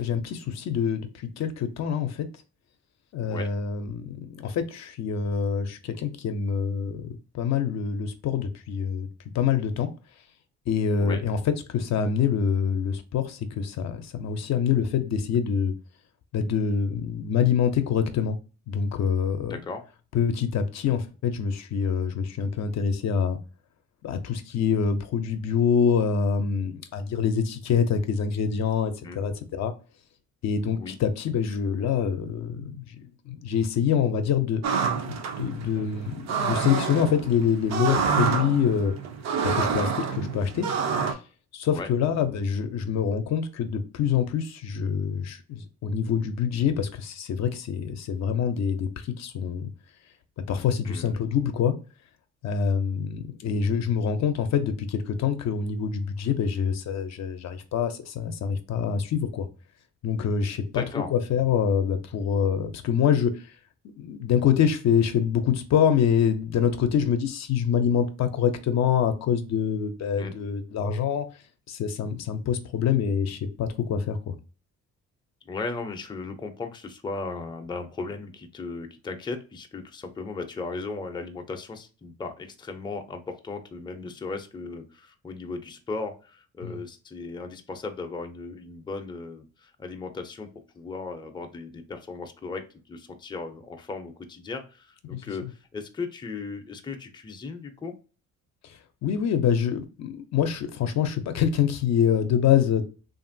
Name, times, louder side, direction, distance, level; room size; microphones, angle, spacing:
voice 1, 0.0-2.3 3.1-9.1 9.3-9.9 10.7-15.7 16.3-18.4 18.7-19.5 20.1-23.4 24.0-29.7 30.4-34.6 35.1-38.9 39.4-40.7 41.1-41.2 41.5-49.7 50.5-51.7 52.4-59.5 60.0-60.8 61.1-63.3 64.0-71.3 71.7-74.2 86.6-86.8 95.1-95.2 99.0-102.8, left 7 dB, 65° left, 0.5 m, -25 dB
voice 2, 19.5-19.8 29.0-29.2 30.7-31.0 41.7-41.9 50.9-51.2 60.7-61.1 70.2-70.3 75.4-90.5 90.7-97.9, left 3 dB, 15° left, 0.5 m, -36 dB
sound 1, 34.6-41.1, right 6 dB, 60° right, 0.6 m, -28 dB
2.9 x 2.5 x 2.5 m
cardioid pair, 90°, 30 cm